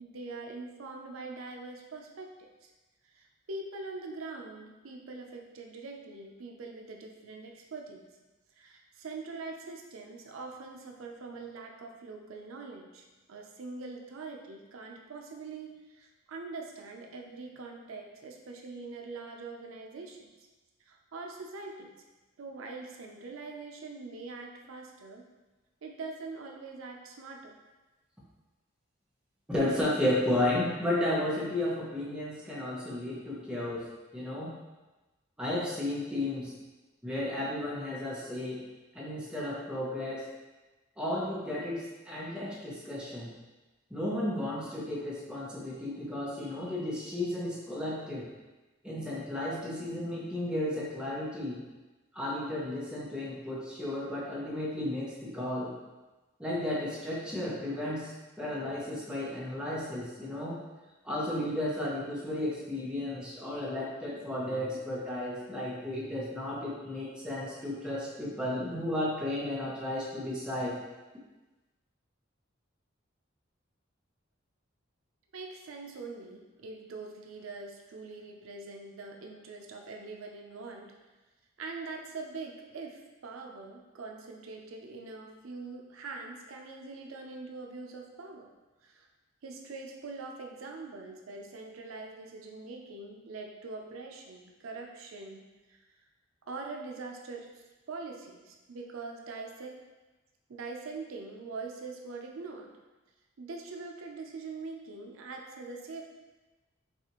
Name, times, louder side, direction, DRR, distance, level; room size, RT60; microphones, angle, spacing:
voice 1, 0.0-2.7 3.0-8.0 8.6-20.3 20.9-21.9 22.4-25.2 25.8-27.5 75.3-80.9 81.6-88.5 88.8-89.1 89.4-95.8 96.5-99.7 100.5-102.7 103.4-106.0, right 3 dB, 90° right, 2 dB, 0.5 m, -43 dB
voice 2, 29.5-33.9 34.1-34.6 35.4-36.5 37.0-38.6 38.9-40.3 41.0-43.3 43.9-48.3 48.8-51.6 52.1-55.7 56.4-58.1 58.4-60.6 61.0-70.8, left 1 dB, 5° right, -6 dB, 0.7 m, -33 dB
5.6 x 2.4 x 2.9 m, 1.2 s
head